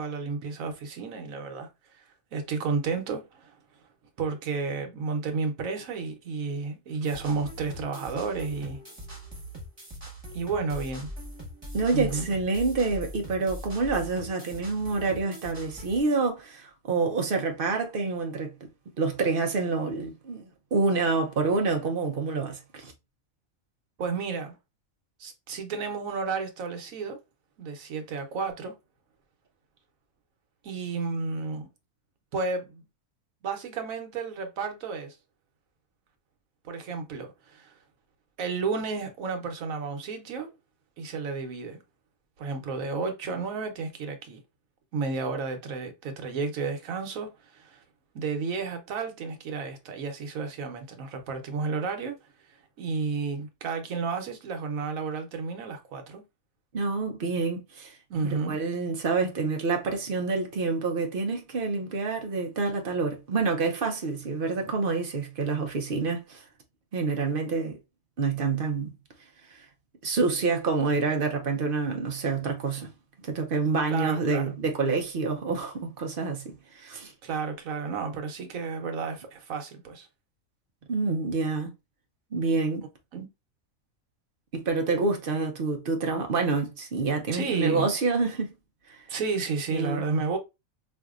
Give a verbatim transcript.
a la limpieza de oficina y la verdad estoy contento porque monté mi empresa y, y, y ya somos tres trabajadores y, y bueno, bien. No, oye, uh-huh. Excelente. ¿Y pero cómo lo haces? O sea, ¿tienes un horario establecido o, o se reparten o entre los tres hacen lo, una por una? ¿Cómo, cómo lo hacen? Pues mira, sí tenemos un horario establecido de siete a cuatro y pues básicamente el reparto es, por ejemplo, el lunes una persona va a un sitio y se le divide. Por ejemplo, de ocho a nueve tienes que ir aquí. Media hora de, tra- de trayecto y de descanso. De diez a tal tienes que ir a esta. Y así sucesivamente. Nos repartimos el horario y cada quien lo hace. La jornada laboral termina a las cuatro. No, bien. Pero uh-huh. igual, sabes, tener la presión del tiempo que tienes que limpiar de tal a tal hora. Bueno, que es fácil, si es verdad, como dices, que las oficinas generalmente no están tan sucias como era de repente una, no sé, otra cosa. Te toquen baños claro, de, claro. de colegio o, o cosas así. Claro, claro, no, pero sí que es verdad, es, es fácil, pues. Mm, ya, bien. Y pero te gusta tu, tu trabajo. Bueno, si ya tienes tu Sí, negocio. sí, sí, sí, la verdad me, gu-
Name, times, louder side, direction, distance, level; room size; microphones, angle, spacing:
voice 1, 0.0-3.6 4.2-8.8 10.3-11.1 11.9-12.3 24.0-24.6 25.2-27.2 27.6-28.8 30.6-31.7 32.3-32.9 33.4-35.2 36.6-37.8 38.4-40.5 41.0-41.8 42.4-44.4 44.9-47.8 48.1-52.2 52.4-56.2 58.1-58.6 73.9-74.5 77.2-80.1 83.1-83.3 87.3-87.9 89.1-90.4, right 4 dB, 75° right, 1.2 m, -32 dB
sound 1, 7.0-16.0, equal, 20° right, 1.2 m, -41 dB
voice 2, 11.7-18.7 19.0-22.9 56.7-58.0 58.2-66.4 66.9-67.8 68.2-68.9 69.5-69.7 70.0-72.9 73.2-77.1 80.9-81.7 82.3-82.9 84.5-88.5 88.9-89.0 89.7-90.0, right 4 dB, 50° right, 0.7 m, -27 dB
4.2 x 2.6 x 2.4 m
omnidirectional pair, 1.4 m